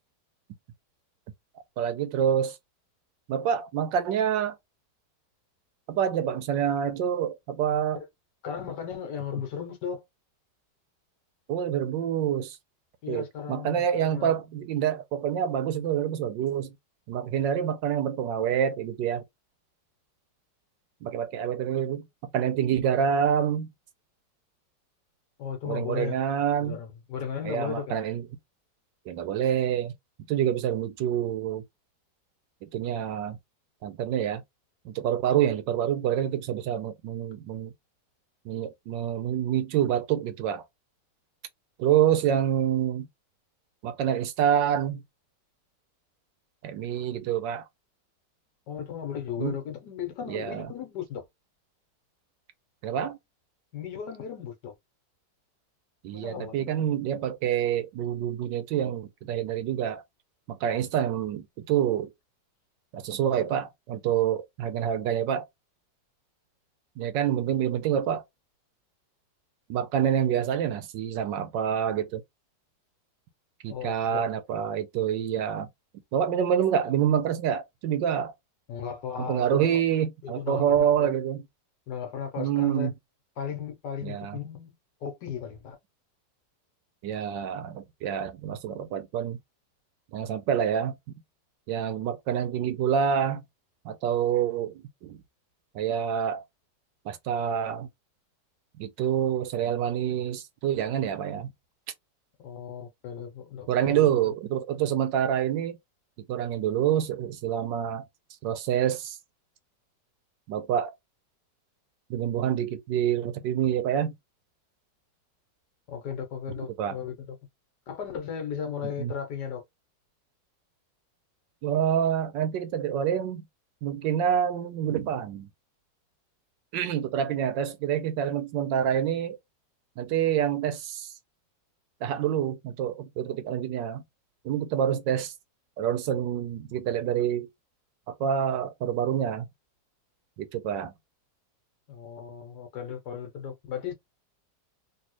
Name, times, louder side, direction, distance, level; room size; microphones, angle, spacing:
voice 1, 1.8-2.6 3.3-4.6 5.9-8.0 11.5-12.6 13.1-16.7 17.1-19.2 21.0-23.7 25.7-26.8 27.4-28.3 29.1-29.9 30.3-31.6 32.6-33.4 33.8-34.4 34.8-37.7 38.4-40.6 41.8-43.1 43.8-45.0 46.6-47.6 49.4-49.6 50.3-50.7 52.8-53.2 56.0-60.0 60.5-62.1 62.9-65.4 67.0-68.2 69.7-72.2 73.6-75.7 76.1-78.3 79.3-81.4 82.4-82.9 84.0-84.4 87.0-89.4 90.1-91.0 91.7-93.4 93.8-95.2 95.7-96.4 97.0-97.9 98.8-101.5 103.7-105.8 106.3-108.0 108.4-109.2 110.5-110.9 112.1-114.2 116.8-117.0 119.0-119.1 121.6-123.4 123.8-125.5 126.7-129.4 130.0-131.1 132.0-134.0 134.4-135.3 135.8-137.5 138.1-139.5 140.4-140.9, right 9 dB, 90° right, 1.3 m, -27 dB
voice 2, 8.4-10.1 13.0-14.4 25.4-26.2 26.6-28.0 48.7-51.2 53.7-54.7 56.1-56.7 73.7-74.2 78.7-79.8 80.2-81.1 81.9-82.9 83.4-84.7 85.0-85.8 102.4-104.3 115.9-117.4 117.9-119.6 141.9-143.9, left 8 dB, 70° left, 1.5 m, -36 dB
3.3 x 2.7 x 3.0 m
omnidirectional pair, 1.9 m